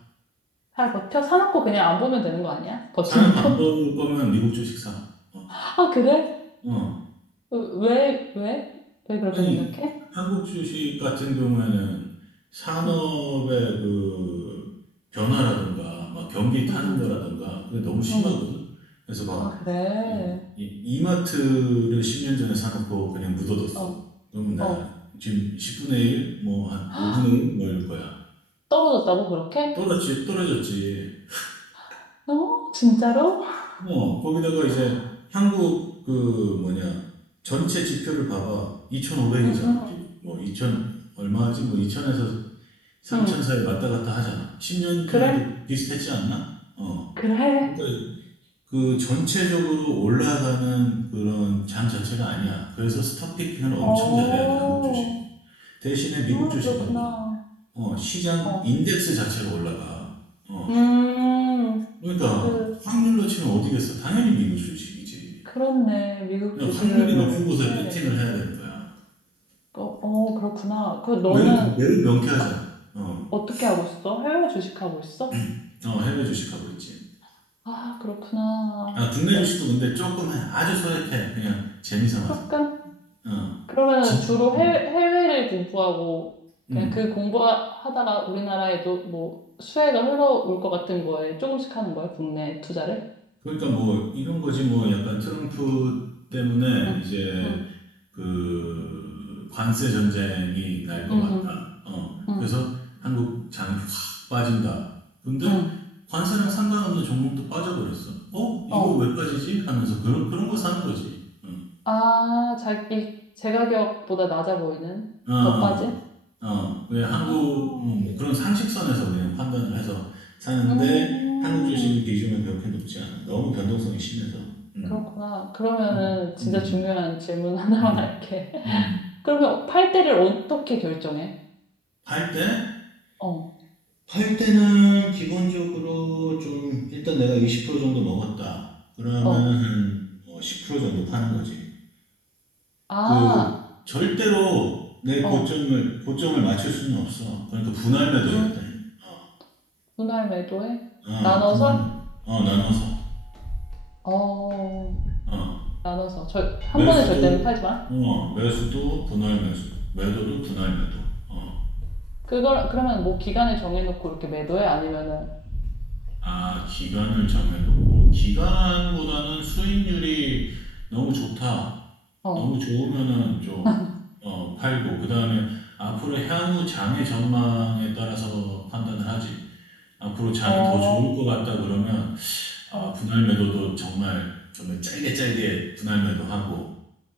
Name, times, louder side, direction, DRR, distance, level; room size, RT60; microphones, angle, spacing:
voice 1, 0.8-3.6 5.5-6.3 7.5-8.6 9.1-9.9 12.8-13.0 16.7-17.0 18.1-18.4 19.4-20.4 23.8-23.9 24.6-24.8 26.9-27.2 28.7-29.7 31.8-32.0 32.3-33.8 39.4-39.9 43.1-43.4 45.1-45.4 47.2-47.7 53.8-55.2 56.3-57.4 58.4-58.6 60.7-61.8 62.4-62.7 65.4-67.3 67.6-68.2 69.7-71.7 73.3-75.3 77.7-79.0 79.3-79.5 82.5-82.7 83.8-86.3 86.7-89.3 89.6-93.0 96.8-96.9 97.4-97.6 101.1-101.5 102.3-102.5 105.4-105.7 108.7-109.0 111.9-113.1 113.4-115.1 115.6-115.9 117.1-117.9 120.6-122.0 124.9-128.9 129.2-131.3 133.2-133.4 139.2-139.4 142.9-143.5 145.2-145.4 148.3-148.8 150.0-150.8 151.2-151.8 154.0-155.0 155.8-157.8 162.3-165.3 172.2-172.5 173.6-174.0 180.4-181.0 182.7-182.9, equal, 25° left, 2 dB, 0.8 m, -23 dB
voice 2, 3.1-5.0 5.3-5.4 6.6-6.9 9.3-9.6 10.1-12.1 12.5-14.7 15.1-18.6 19.1-19.5 20.0-24.0 24.3-24.9 25.2-28.1 29.7-31.5 33.8-37.0 37.4-42.5 43.0-45.4 45.7-46.5 46.8-47.2 47.6-48.2 48.7-55.1 55.6-57.1 57.7-60.2 60.5-60.7 62.0-65.4 66.5-68.9 71.3-72.6 72.9-73.3 73.5-73.7 75.3-75.5 75.8-77.0 78.9-82.4 83.2-83.6 84.0-84.2 84.5-84.7 86.7-86.9 93.4-96.0 96.3-97.6 98.1-102.7 103.0-104.9 105.2-105.7 106.1-111.2 111.4-111.6 115.2-115.9 116.4-121.2 121.4-125.0 125.9-126.1 126.4-126.8 127.8-128.0 128.6-129.0 132.1-132.7 134.1-138.7 139.0-141.7 143.1-143.5 143.9-148.7 149.0-149.2 151.0-151.8 152.3-152.9 155.3-155.5 156.7-157.4 157.9-161.0 161.3-161.5 166.2-171.7 172.3-173.7 174.2-184.3 184.5-186.7, right 1 dB, 30° right, -4 dB, 1.6 m, -24 dB
sound 1, 151.8-153.8 154.1-154.2 154.5-170.8, equal, 5° left, 1.2 m, -25 dB
9.4 x 4.2 x 3.2 m, 0.71 s
head